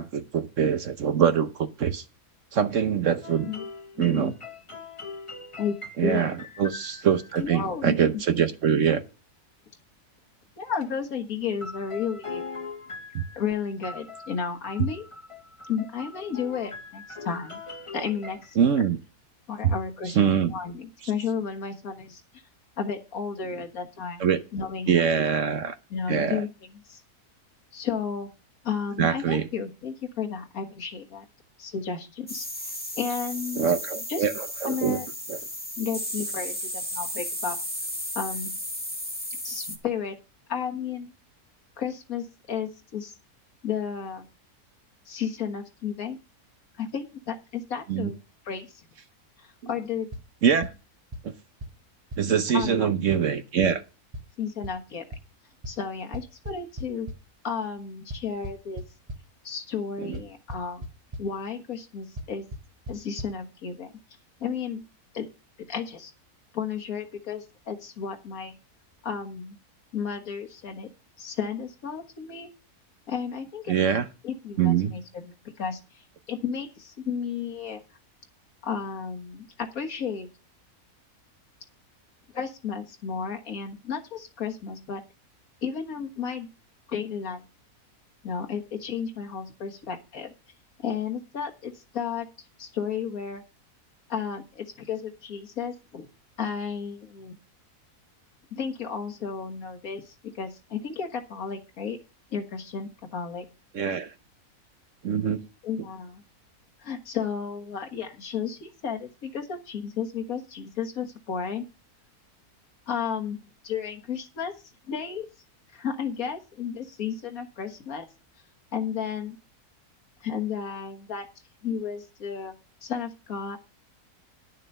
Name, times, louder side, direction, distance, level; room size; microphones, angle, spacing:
voice 1, 0.0-2.0 2.5-3.5 4.0-4.3 6.0-9.0 13.1-13.2 17.9-18.0 18.6-19.0 19.6-19.7 20.2-20.5 24.2-24.4 24.9-25.8 26.1-26.4 29.0-29.4 33.5-35.0 35.3-35.4 47.9-48.1 50.4-50.7 51.2-51.3 52.2-53.8 60.0-60.2 73.7-74.1 74.6-74.9 103.7-104.1 105.0-105.4, right 8 dB, 60° right, 1.1 m, -24 dB
sound 1, 3.2-7.5 10.8-10.9 11.6-18.5, left 4 dB, 20° left, 1.2 m, -41 dB
voice 2, 4.0-4.3 5.6-6.4 7.4-8.2 10.6-12.4 13.4-15.1 15.7-17.6 17.9-18.8 19.5-22.2 22.8-25.4 25.9-27.0 27.7-28.3 28.6-31.3 31.6-34.3 34.6-35.1 35.8-37.6 38.2-38.5 39.4-40.2 40.5-41.1 41.8-43.1 43.6-44.3 45.1-46.2 46.8-48.2 48.5-48.9 49.4-50.1 52.5-52.9 54.4-55.0 55.7-57.1 57.4-58.8 59.4-60.8 61.2-62.5 62.9-63.9 64.4-64.9 65.1-65.3 65.7-66.1 66.5-68.5 69.0-69.6 69.9-70.9 71.2-72.5 73.1-73.7 74.2-77.8 78.6-80.3 82.3-85.0 85.6-86.5 86.9-87.4 88.2-90.3 90.8-92.3 92.6-93.4 94.1-96.1 96.4-97.4 98.5-102.0 102.3-103.5 105.6-106.2 106.8-111.7 112.9-113.4 113.6-114.5 114.9-115.3 115.7-118.1 118.7-119.4 120.2-121.3 121.6-122.5 122.8-123.6, left 6 dB, 65° left, 1.8 m, -33 dB
sound 2, 32.3-39.8, equal, 5° left, 1.9 m, -34 dB
sound 3, 50.1-50.2 50.6-50.7 51.1-51.2 51.6-51.7 52.1-52.2 52.6-52.7 53.1-53.2 53.6-53.7 54.1-54.2 54.6-54.7 55.1-55.2 55.6-55.7 56.1-57.1 58.1-59.2 60.1-60.2 60.5-60.9 61.1-61.2 62.2-62.3 62.5-62.6 62.9-63.0 63.2-63.3, equal, 25° right, 1.3 m, -35 dB
11.0 x 6.8 x 5.4 m
omnidirectional pair, 1.6 m